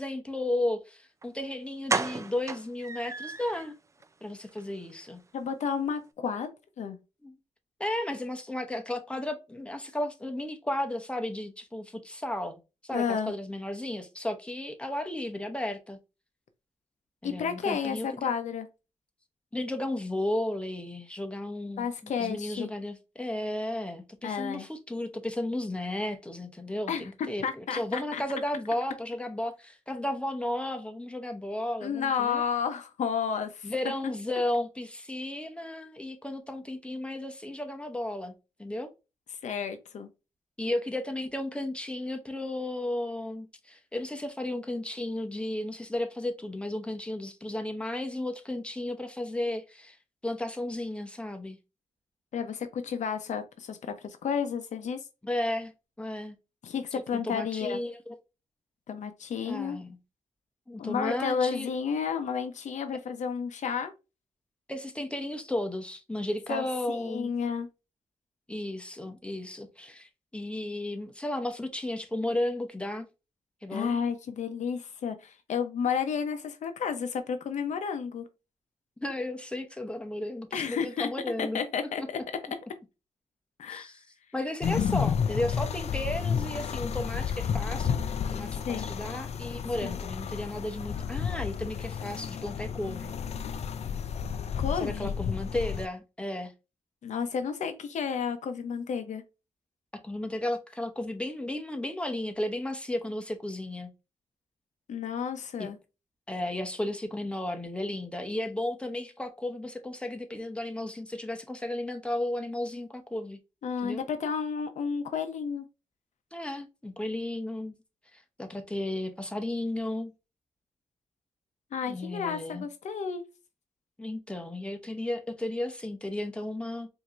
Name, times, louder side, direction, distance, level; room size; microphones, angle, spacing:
voice 1, 0.0-3.7 4.2-5.2 7.2-7.4 7.8-16.0 17.2-18.3 19.5-32.4 33.6-38.3 38.6-38.9 40.6-50.0 50.2-51.6 55.2-55.7 56.0-56.4 57.1-58.1 59.4-60.0 60.7-61.7 64.7-67.3 68.5-73.1 73.6-74.0 79.0-81.6 83.7-84.0 84.3-88.0 88.3-93.1 94.8-96.5 100.0-103.9 105.6-105.7 106.3-113.4 113.8-114.0 116.3-117.8 118.4-120.1 121.9-122.7 124.0-126.9, left 1 dB, 10° left, 0.8 m, -34 dB
sound 1, 1.2-1.3 1.9-3.7 4.0-4.1 4.5-4.6 4.9-5.0, right 3 dB, 25° right, 0.4 m, -32 dB
voice 2, 5.3-7.0 12.9-13.3 17.2-18.7 21.8-22.7 24.2-24.7 26.9-28.2 31.8-33.7 39.4-40.1 52.3-55.0 56.6-57.8 58.9-59.8 60.8-63.9 66.5-67.7 73.7-78.3 80.5-81.1 81.4-82.0 83.6-83.9 88.7-88.9 89.8-90.0 94.6-95.1 97.0-99.2 104.9-105.8 113.6-115.6 121.7-123.2, left 6 dB, 80° left, 0.8 m, -31 dB
sound 2, 84.6-95.9, left 7 dB, 60° left, 0.4 m, -31 dB
4.5 x 2.8 x 2.5 m
cardioid pair, 90°, 12 cm